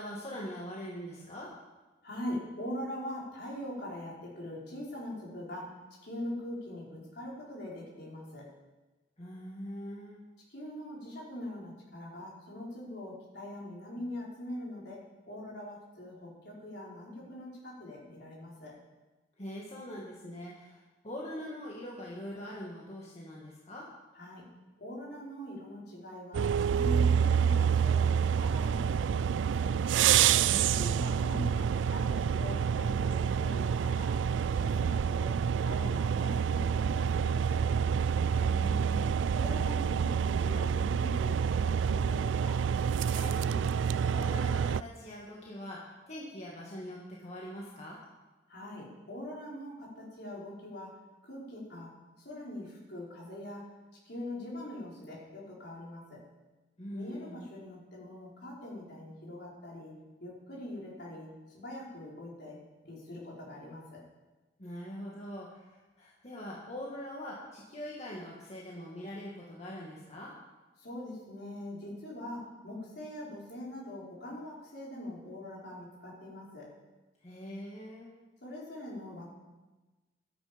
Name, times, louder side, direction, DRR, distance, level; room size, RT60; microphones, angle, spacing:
voice 1, 0.0-1.5 9.2-10.2 19.4-23.8 30.4-31.4 38.1-39.1 42.8-45.8 46.1-48.0 56.8-57.5 64.6-70.3 77.2-78.1, equal, 35° left, -4 dB, 2.1 m, -43 dB
voice 2, 2.0-5.8 6.0-8.5 10.5-18.8 24.2-24.5 24.8-29.7 30.6-34.1 34.5-35.3 35.6-37.6 39.3-42.6 48.5-50.9 51.2-51.9 52.2-53.6 54.0-56.2 56.9-59.9 60.2-62.6 62.8-64.0 70.8-76.7 78.4-79.3, left 1 dB, 60° left, -4 dB, 5.1 m, -42 dB
sound 1, 26.3-44.8, right 7 dB, 85° right, 0.3 m, -28 dB
15.0 x 13.0 x 5.3 m, 1.2 s
head